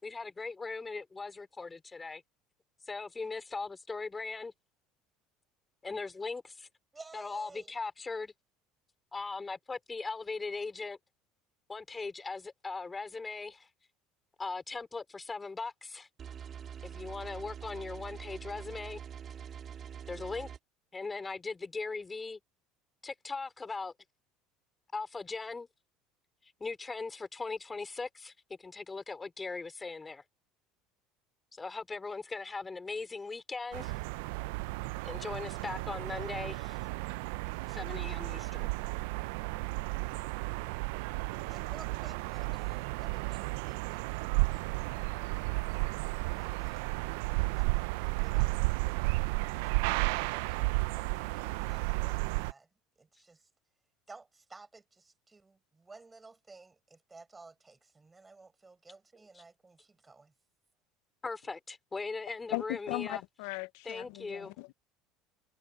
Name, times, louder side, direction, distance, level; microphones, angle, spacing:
voice 1, 0.0-2.2 2.9-4.5 5.8-6.7 7.1-8.3 9.1-11.0 11.7-13.7 14.4-16.1 16.8-19.0 20.1-20.5 20.9-22.4 23.0-23.9 24.9-25.7 26.4-28.3 28.6-30.2 31.5-34.0 35.0-36.8 37.7-38.7 61.2-63.2 63.8-64.6, left 4 dB, 20° left, 4.8 m, -39 dB
voice 2, 6.9-7.7 41.5-46.9 49.6-49.8 50.0-52.7 52.9-53.5 54.1-60.3, right 3 dB, 15° right, 6.6 m, -55 dB
sound 1, 16.2-20.6, right 8 dB, 40° right, 2.9 m, -44 dB
sound 2, 33.7-52.5, right 23 dB, 80° right, 0.4 m, -33 dB
voice 3, 62.5-64.7, left 23 dB, 80° left, 0.7 m, -38 dB
supercardioid pair, 105°, 0 cm